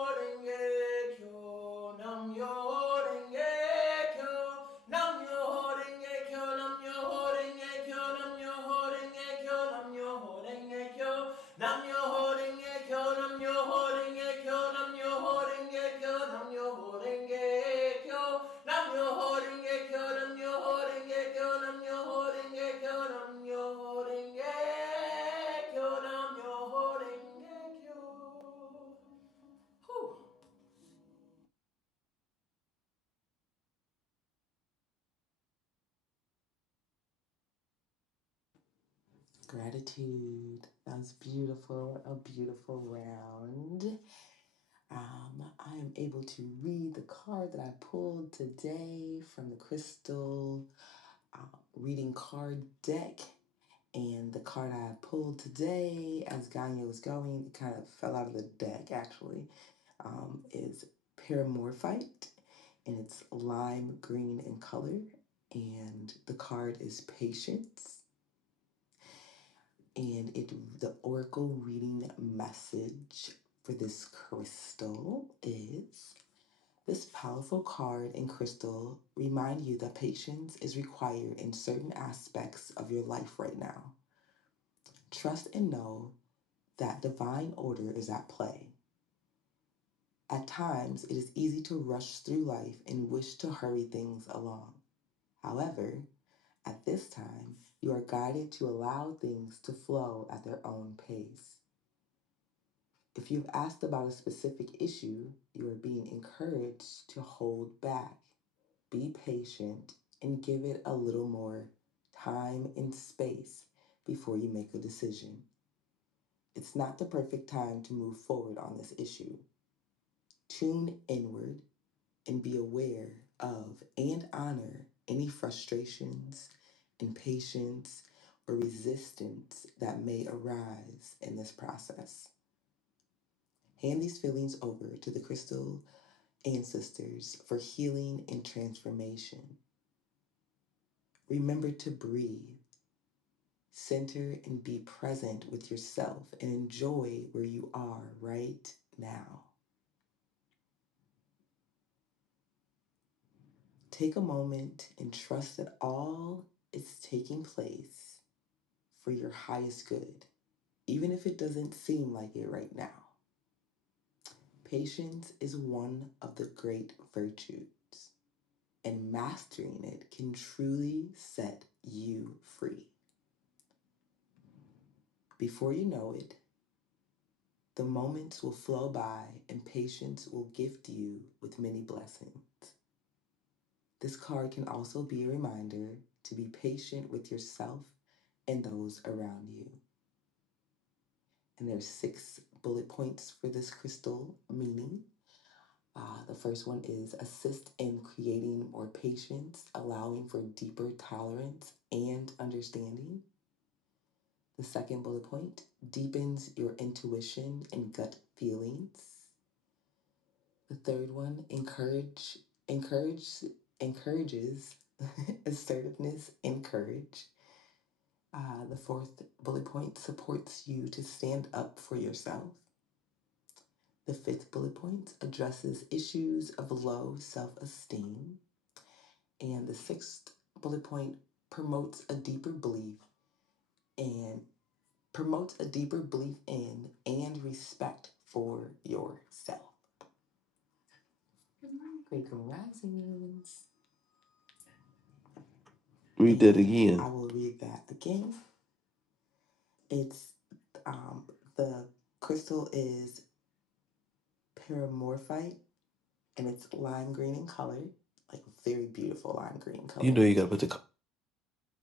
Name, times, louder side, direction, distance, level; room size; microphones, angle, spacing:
voice 1, 0.0-29.6 29.9-30.3 30.9-31.0, left 5 dB, 35° left, 0.9 m, -36 dB
voice 2, 39.4-44.4 44.9-51.5 51.7-53.3 53.9-59.7 60.0-60.9 61.2-62.1 62.5-65.1 65.5-68.0 69.0-69.5 70.0-73.3 73.6-76.1 76.9-83.9 85.1-86.1 86.8-88.7 90.3-94.7 95.4-96.0 96.6-101.5 103.2-108.1 108.9-109.8 110.2-111.7 112.1-113.6 114.1-115.4 116.6-119.4 120.5-121.6 122.3-126.7 127.0-132.3 133.8-136.2 136.4-139.5 141.3-142.6 143.7-148.7 149.0-149.4 153.9-156.4 156.7-158.2 159.0-160.2 160.9-163.1 164.2-164.3 164.6-167.6 167.9-168.1 168.8-171.6 171.8-172.8 174.5-174.6 175.4-176.3 177.8-182.3 182.6-182.7 184.0-187.8 188.5-189.7 191.6-195.0 195.3-195.7 195.9-203.2 204.6-205.5 205.8-209.0 210.7-212.4 212.7-213.5 213.8-214.7 215.0-217.7 218.3-219.1 219.4-222.5 224.1-228.4 228.8-229.1 229.4-230.2 230.6-231.2 231.5-233.0 234.0-234.4 235.1-238.0 238.3-239.7 241.6-243.6 244.7-244.8 245.3-245.5 246.3-248.5 249.9-250.3 250.8-251.2 251.6-251.9 252.2-253.2 254.6-255.6 256.4-257.9 258.3-260.2, left 7 dB, 60° left, 0.4 m, -38 dB
voice 3, 246.2-247.0 260.0-260.8, equal, 5° right, 0.4 m, -23 dB
4.5 x 2.4 x 2.4 m
hypercardioid pair, 65°, 0 cm